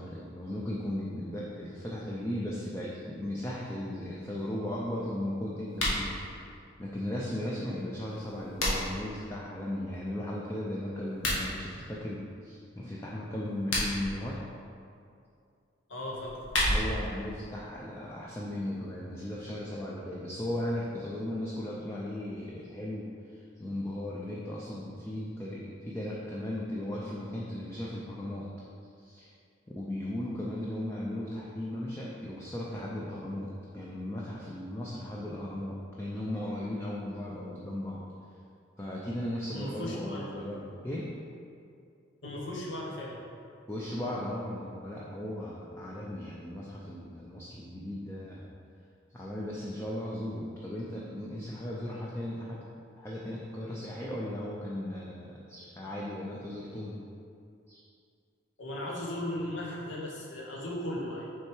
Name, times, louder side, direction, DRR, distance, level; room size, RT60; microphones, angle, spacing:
voice 1, 0.0-6.2 6.8-14.4 16.7-28.5 29.0-29.3 29.7-38.0 38.8-41.1 43.7-48.5 49.1-52.6 53.0-57.0 57.7-57.8, left 1 dB, 15° left, -5 dB, 0.5 m, -36 dB
sound 1, 5.7-6.1 8.1-9.1 11.1-11.4 13.5-14.1 16.1-17.1, left 1 dB, 85° left, 1.4 m, -30 dB
voice 2, 15.9-16.4 39.5-40.4 42.2-43.2 58.6-61.3, left 1 dB, 65° left, -4 dB, 1.0 m, -37 dB
6.2 x 3.4 x 4.6 m, 2.4 s
head